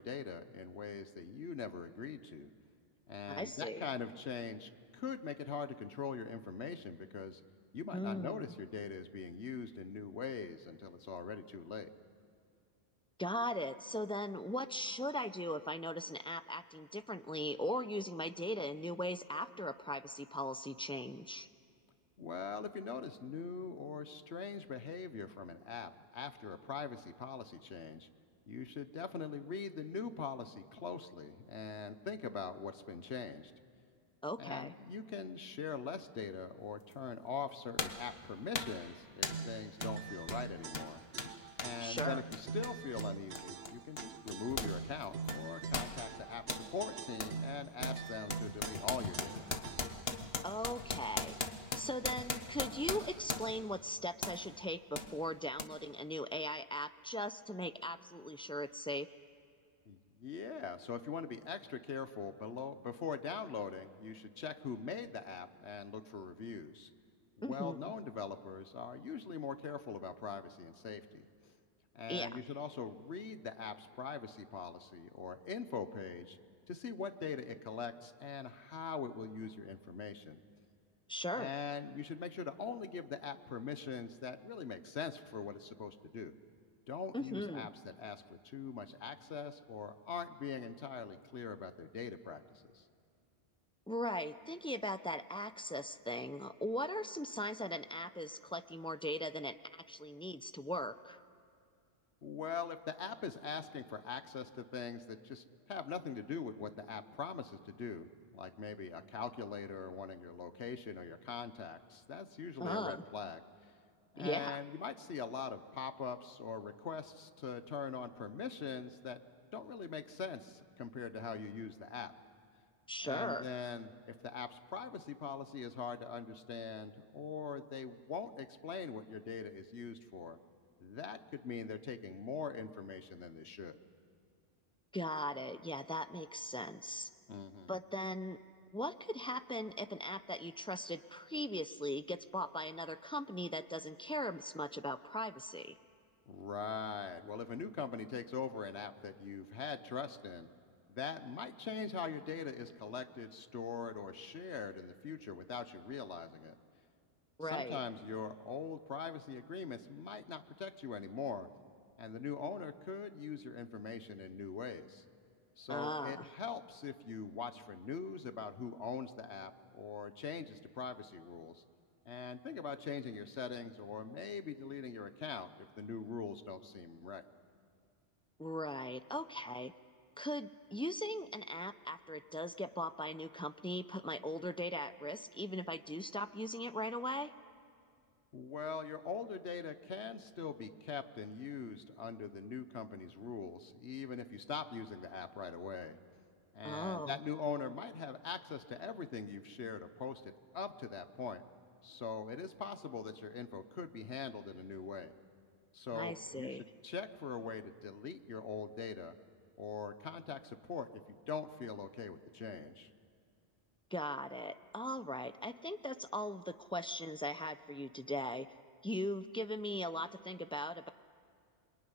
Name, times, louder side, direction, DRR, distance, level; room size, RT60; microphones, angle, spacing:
voice 1, 0.0-2.5 3.1-7.4 7.7-11.9 22.2-28.1 28.5-33.5 34.4-41.0 41.6-49.5 59.9-66.9 67.4-71.5 71.9-76.4 76.7-80.4 81.3-86.4 86.9-92.8 102.2-113.4 114.1-119.2 119.5-122.1 123.0-130.4 130.8-133.8 137.3-137.7 146.3-150.5 150.9-156.5 157.4-161.5 162.0-165.0 165.6-171.6 172.1-177.2 188.3-196.0 196.5-201.4 201.8-205.1 205.7-209.1 209.6-212.9, left 6 dB, 80° left, 11 dB, 1.3 m, -43 dB
voice 2, 3.4-3.8 7.9-8.5 13.2-21.5 34.2-34.7 41.8-42.2 50.4-51.4 51.8-59.1 67.4-67.8 72.1-72.4 81.1-81.5 87.1-87.7 93.9-101.2 112.6-113.0 114.2-114.6 122.9-123.5 134.9-137.1 137.7-138.4 138.7-145.8 157.4-157.8 165.7-166.3 178.4-179.7 180.2-187.3 196.6-197.2 205.9-206.6 213.9-218.5 218.8-220.9, left 1 dB, 5° left, 11 dB, 0.5 m, -39 dB
sound 1, 36.9-37.0 37.8-38.1 38.5-38.8 39.2-39.5 39.8-40.0 40.2-44.8 45.0-46.7 47.2-47.4 47.8-53.7 54.2-54.4 55.0-55.1 55.6-55.7, left 4 dB, 65° left, 1.5 m, -40 dB
sound 2, 39.3-50.2, right 6 dB, 85° right, 1.2 m, -43 dB
27.0 x 22.5 x 9.8 m, 2.3 s
omnidirectional pair, 1.1 m